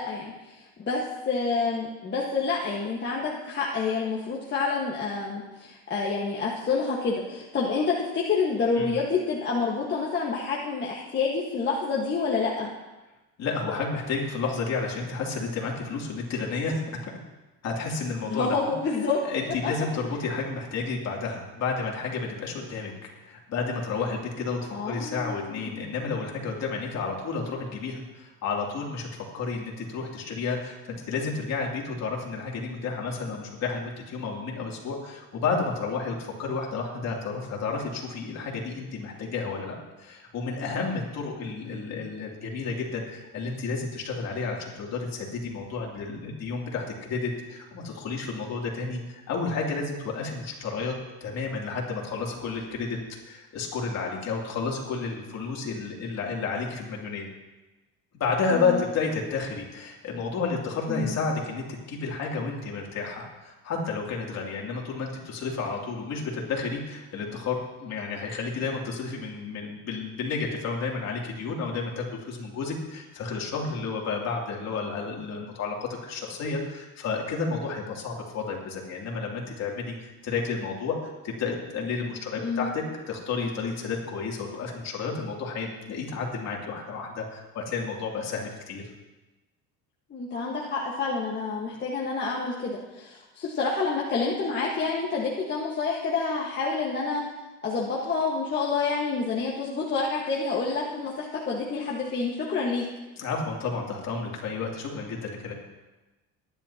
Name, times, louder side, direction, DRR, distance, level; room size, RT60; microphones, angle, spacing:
voice 1, 0.0-12.7 18.3-19.2 19.6-19.7 24.7-25.8 58.5-58.8 60.9-61.2 82.4-82.7 90.1-97.2 97.6-102.8, left 4 dB, 30° left, -4 dB, 1.5 m, -28 dB
voice 2, 13.4-17.1 17.6-18.7 19.2-22.9 23.2-46.8 47.1-50.9 51.2-53.0 53.2-57.3 58.1-88.8 103.2-105.5, left 4 dB, 45° left, -2 dB, 2.9 m, -31 dB
22.0 x 10.5 x 2.9 m, 1.1 s
cardioid pair, 145°, 35 cm